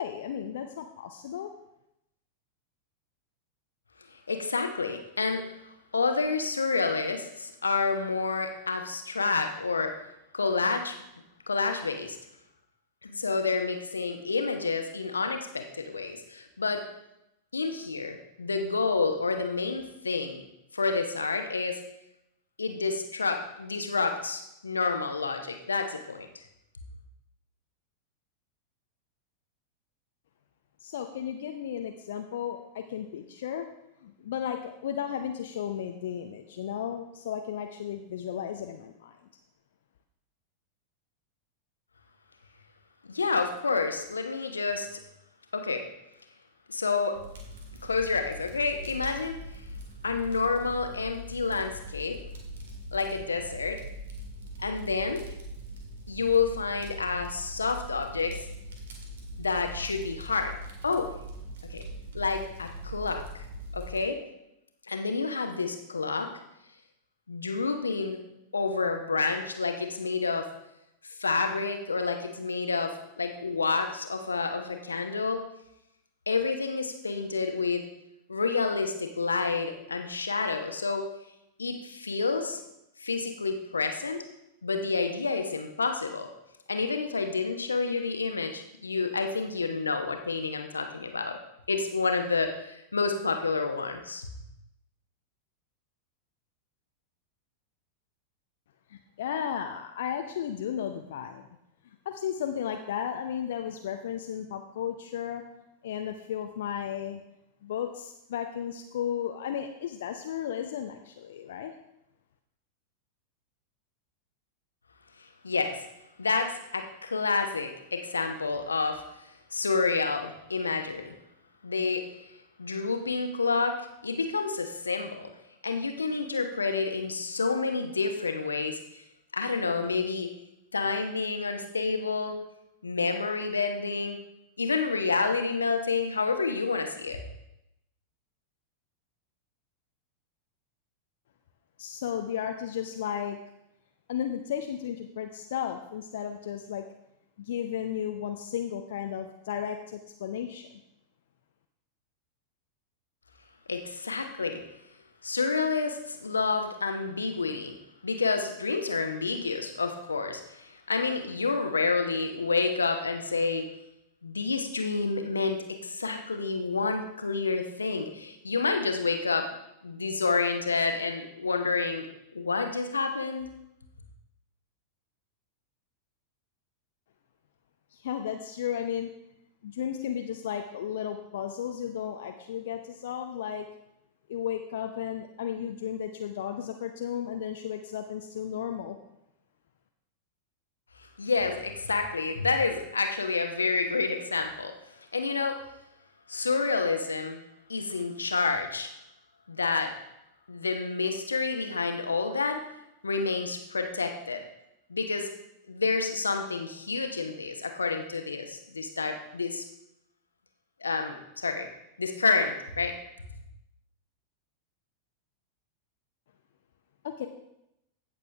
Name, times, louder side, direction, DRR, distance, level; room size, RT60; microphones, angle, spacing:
voice 1, 0.0-1.5 30.8-33.7 34.0-39.1 98.9-101.5 102.1-105.5 105.8-107.2 107.6-111.7 141.8-143.4 144.1-146.8 147.4-150.7 177.9-179.1 179.6-183.7 184.3-189.0 217.0-217.3, left 9 dB, 60° left, 5 dB, 0.5 m, -34 dB
voice 2, 4.3-5.4 5.9-10.0 10.3-11.0 11.5-12.2 13.0-16.8 17.5-20.4 20.7-21.8 22.6-26.3 43.1-44.9 45.5-45.8 46.7-47.2 47.8-49.4 50.0-52.2 52.9-53.8 54.6-55.2 56.1-58.4 59.4-60.5 60.8-61.1 61.7-61.8 62.1-63.4 63.7-64.2 64.9-66.3 67.3-68.2 68.5-70.5 71.0-75.4 76.3-77.9 78.3-81.1 81.6-82.6 83.0-84.2 84.6-86.3 86.7-91.4 91.7-94.3 115.4-115.8 116.2-119.0 119.5-121.1 121.6-122.0 122.6-125.3 125.6-129.0 129.3-130.3 130.7-132.4 132.8-134.2 134.6-137.2 153.7-154.6 155.2-157.8 158.0-163.7 164.2-169.5 169.8-172.1 172.3-173.5 191.2-194.8 195.1-195.6 196.3-197.4 197.7-198.9 199.5-199.9 200.5-202.6 203.0-204.4 204.9-205.3 205.7-209.6 210.8-211.7 212.0-212.9, left 4 dB, 75° left, 6 dB, 1.0 m, -29 dB
Fire, 47.1-64.0, right 1 dB, 60° right, 1.9 m, -42 dB
16.0 x 6.7 x 3.4 m, 0.84 s
figure-of-eight pair, 90°, 0 cm